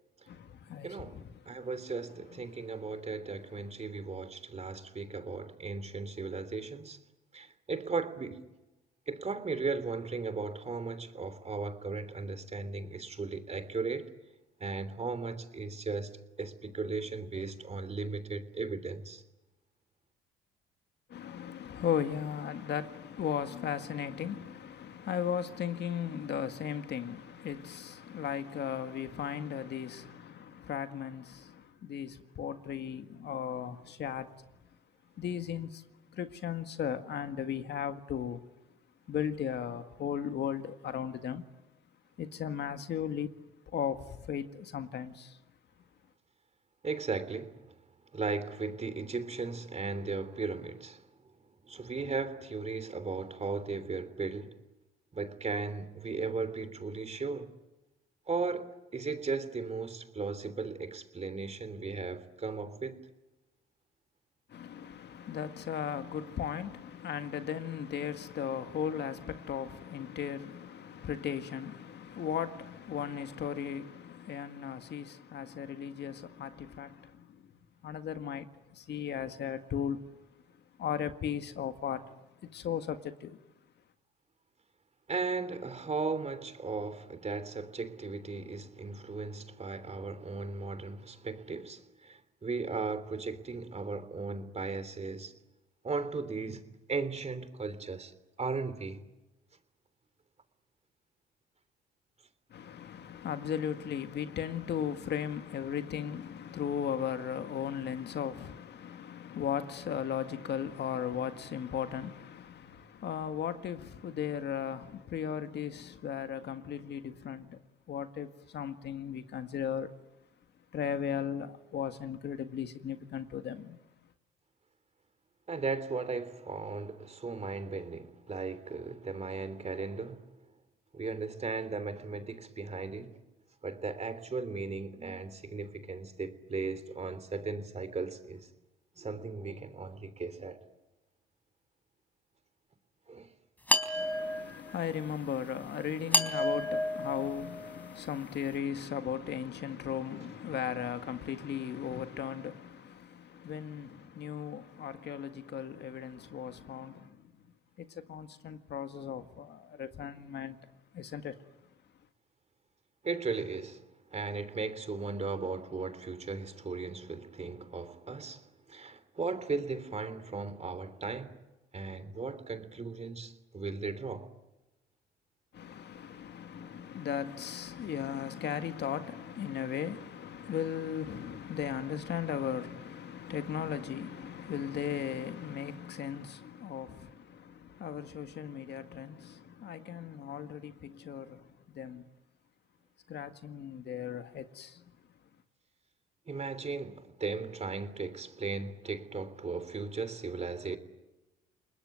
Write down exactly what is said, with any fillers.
You Hi. know, I was just thinking about a documentary we watched last week about ancient civilizations. It got me it got me real wondering about how much of our current understanding is truly accurate and how much is just a speculation based on limited evidence. Oh, yeah, that was fascinating. I was thinking the same thing. It's like uh, we find uh, these fragments, these pottery or shards, these inscriptions, uh, and we have to build a whole world around them. It's a massive leap of faith sometimes. Exactly, like with the Egyptians and their pyramids. So we have theories about how they were built, but can we ever be truly sure? Or is it just the most plausible explanation we have come up with? That's a good point. And then there's the whole aspect of interpretation. What one historian uh, sees as a religious artifact, another might see as a tool or a piece of art. It's so subjective. And how much of that subjectivity is influenced by our own modern perspectives? We are projecting our own biases onto these ancient cultures, aren't we? Absolutely. We tend to frame everything through our uh, own lens of what's uh, logical or what's important. Uh, what if their uh, priorities were uh, completely different? What if something we consider trivial was incredibly significant to them? And that's what I found so mind bending, like uh, the Mayan calendar. We understand the mathematics behind it, but the actual meaning and significance they placed on certain cycles is something we can only guess at. I remember uh, reading about how some theories about ancient Rome were uh, completely overturned when new archaeological evidence was found. It's a constant process of uh, refinement, isn't it? It really is, and it makes you wonder about what future historians will think of us. What will they find from our time, and what conclusions will they draw? That's a scary thought in a way. Will they understand our technology? Will they make sense of our social media trends? I can already picture them scratching their heads. Imagine them trying to explain TikTok to a future civilization.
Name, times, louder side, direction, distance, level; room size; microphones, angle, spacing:
voice 1, 0.3-1.7 2.4-2.5 21.1-34.3 35.2-35.8 36.1-38.4 39.1-41.4 42.2-43.3 43.7-45.4 64.5-77.5 77.8-80.2 80.8-83.4 102.5-117.6 117.9-119.9 120.7-123.8 143.9-157.4 157.8-160.6 160.9-161.5 175.5-192.1 193.1-194.9, left 8 dB, 55° left, 1.7 m, -37 dB
voice 2, 0.8-1.2 1.4-7.0 7.3-8.4 9.1-14.1 14.6-19.2 46.8-47.6 48.1-51.1 51.6-54.6 55.1-57.5 58.3-63.0 85.1-95.3 95.8-96.6 96.9-99.0 125.5-130.2 130.9-133.2 133.6-138.5 139.0-140.6 143.1-143.3 163.0-163.8 164.1-171.4 171.7-174.3 196.3-200.8, right 4 dB, 30° right, 3.3 m, -36 dB
sound 1, 143.7-144.8 146.1-148.0, left 1 dB, 10° left, 3.9 m, -31 dB
29.5 x 20.5 x 9.4 m
supercardioid pair, 65°, 20 cm